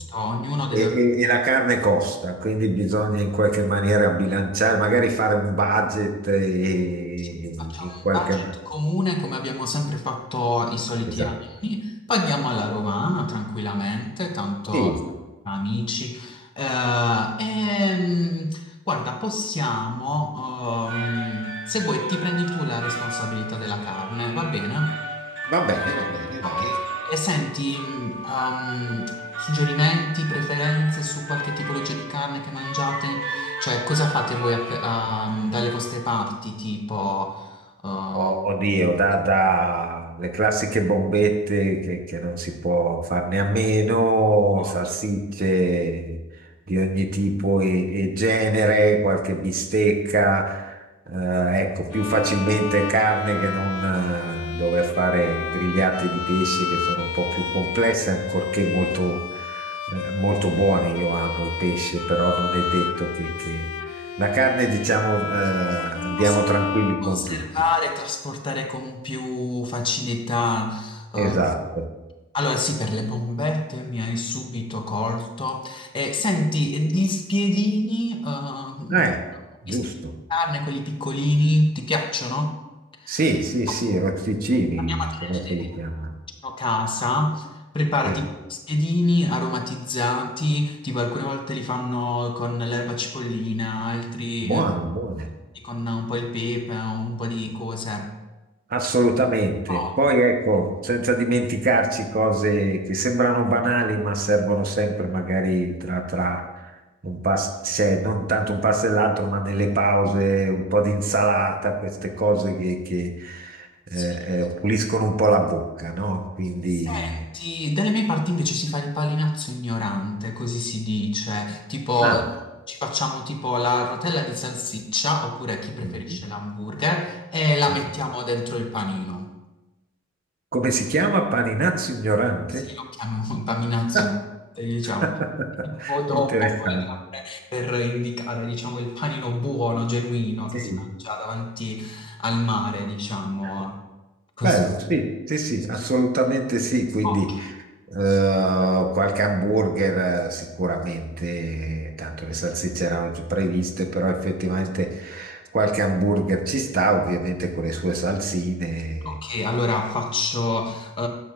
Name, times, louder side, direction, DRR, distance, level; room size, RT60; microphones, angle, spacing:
voice 1, 0.0-0.9 7.3-11.4 11.6-14.9 15.4-25.0 26.4-38.3 44.6-44.7 66.2-66.4 67.0-71.4 72.3-79.1 79.7-79.8 80.3-82.6 83.0-83.2 84.9-85.7 86.4-87.5 87.7-88.2 88.5-94.7 95.5-98.1 99.7-100.0 114.0-114.2 116.9-122.2 122.7-129.3 132.7-134.1 134.6-135.2 135.6-143.8 144.4-144.6 147.0-147.5 159.0-161.1, left 2 dB, 25° left, 5 dB, 0.6 m, -26 dB
voice 2, 0.7-8.5 11.1-11.3 14.7-15.0 25.5-26.7 38.1-46.2 46.7-67.4 71.2-71.8 78.9-79.2 79.6-80.1 83.1-86.1 88.1-88.2 94.4-95.3 98.7-106.7 107.0-117.2 122.0-122.2 125.8-126.2 130.5-132.6 133.9-134.1 135.0-135.1 135.8-136.8 140.5-140.8 143.4-143.5 144.4-147.3 147.9-159.2, right 2 dB, 45° right, 5 dB, 0.7 m, -23 dB
sound 1, 20.6-36.5, right 2 dB, 65° right, 1.1 m, -32 dB
Bowed string instrument, 51.9-67.8, left 7 dB, 85° left, 0.4 m, -29 dB
11.5 x 7.4 x 2.3 m, 1.1 s
head